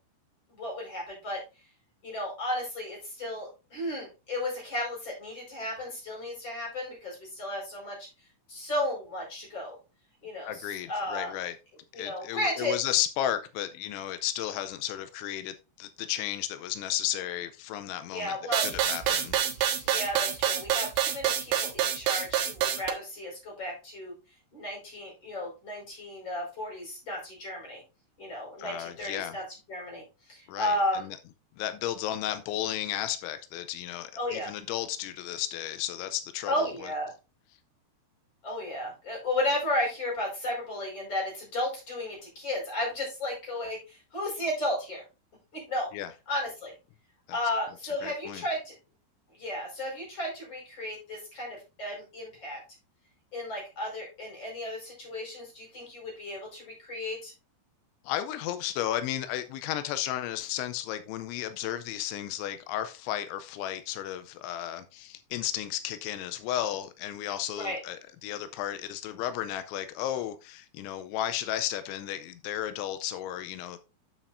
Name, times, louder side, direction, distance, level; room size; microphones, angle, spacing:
voice 1, 0.5-1.4 2.0-8.1 8.5-9.8 10.2-11.4 11.9-12.7 18.1-18.7 19.9-24.2 24.5-27.8 28.2-29.4 29.7-30.0 30.3-31.1 34.2-34.5 36.5-37.1 38.4-45.0 45.5-45.9 46.3-46.7 47.3-48.7 49.3-52.6 53.3-57.3 67.6-67.8, left 1 dB, 25° left, 5.4 m, -33 dB
voice 2, 10.4-11.6 11.9-20.0 28.6-29.4 30.5-31.2 31.6-36.9 45.9-46.1 47.3-47.4 47.8-48.4 58.0-73.8, left 12 dB, 85° left, 3.0 m, -34 dB
sound 1, 18.5-22.9, right 10 dB, 75° right, 3.3 m, -27 dB
9.0 x 8.5 x 2.6 m
omnidirectional pair, 5.2 m